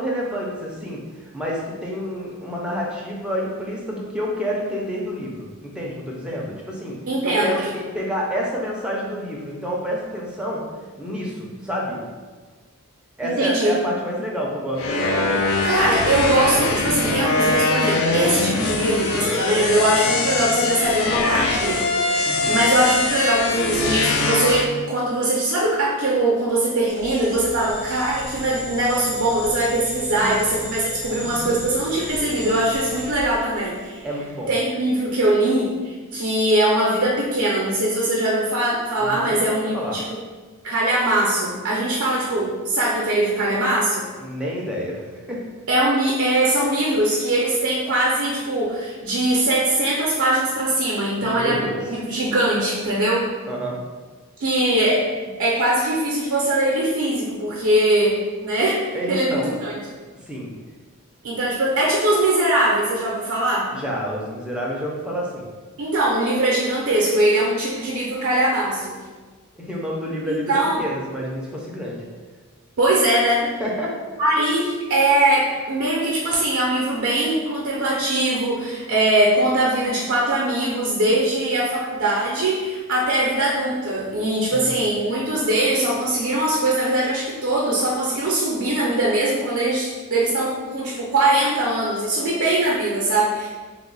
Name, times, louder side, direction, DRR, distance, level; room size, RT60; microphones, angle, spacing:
voice 1, 0.0-7.0 7.2-10.7 11.0-12.0 13.2-15.4 22.2-22.6 30.1-30.4 31.2-31.6 34.0-34.5 39.0-40.0 44.2-45.4 51.2-52.0 53.5-53.8 58.9-59.5 60.2-60.5 63.7-65.5 69.5-72.0 73.6-73.9 84.5-84.8, equal, 5° right, -4 dB, 0.4 m, -29 dB
voice 2, 7.1-7.6 13.2-13.7 15.6-34.1 34.5-40.2 40.6-44.1 45.7-53.3 54.4-58.8 59.1-59.8 61.2-63.7 65.8-69.0 70.3-70.8 72.8-73.5 74.2-93.5, right 1 dB, 65° right, -4 dB, 0.5 m, -21 dB
sound 1, 14.8-24.7, left 3 dB, 60° left, 0.4 m, -22 dB
sound 2, 26.9-34.0, left 1 dB, 85° left, 1.3 m, -36 dB
2.9 x 2.0 x 3.9 m, 1.4 s
head